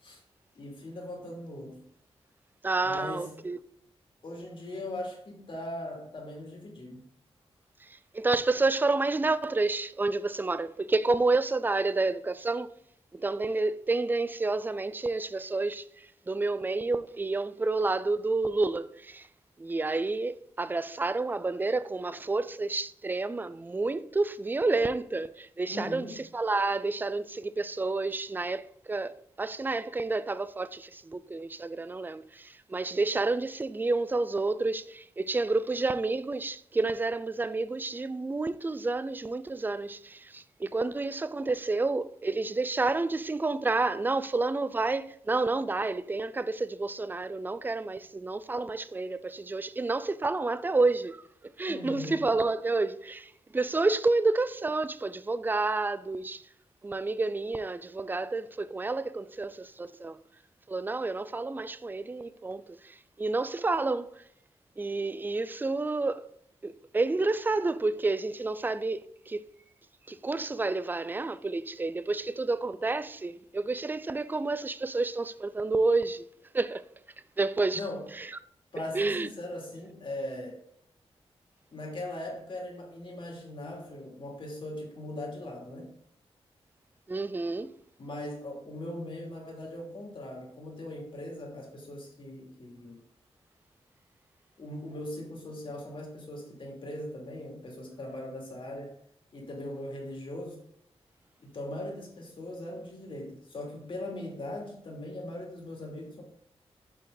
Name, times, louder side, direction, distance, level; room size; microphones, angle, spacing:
voice 1, 0.5-1.8 2.8-3.3 4.2-7.0 25.7-26.2 51.7-52.3 77.7-78.1 78.7-80.6 81.7-85.9 88.0-93.0 94.6-99.0 99.3-100.6 101.4-106.2, left 1 dB, 50° left, 3.0 m, -40 dB
voice 2, 2.6-3.6 7.9-12.7 13.1-19.3 19.6-51.2 51.6-56.4 56.8-60.2 60.7-64.1 64.8-66.3 66.6-69.5 70.1-76.3 76.5-76.9 77.4-77.8 78.2-78.3 78.9-79.3 87.1-87.7, right 3 dB, 20° right, 0.4 m, -29 dB
7.9 x 5.7 x 4.0 m
wide cardioid pair, 105°, 11 cm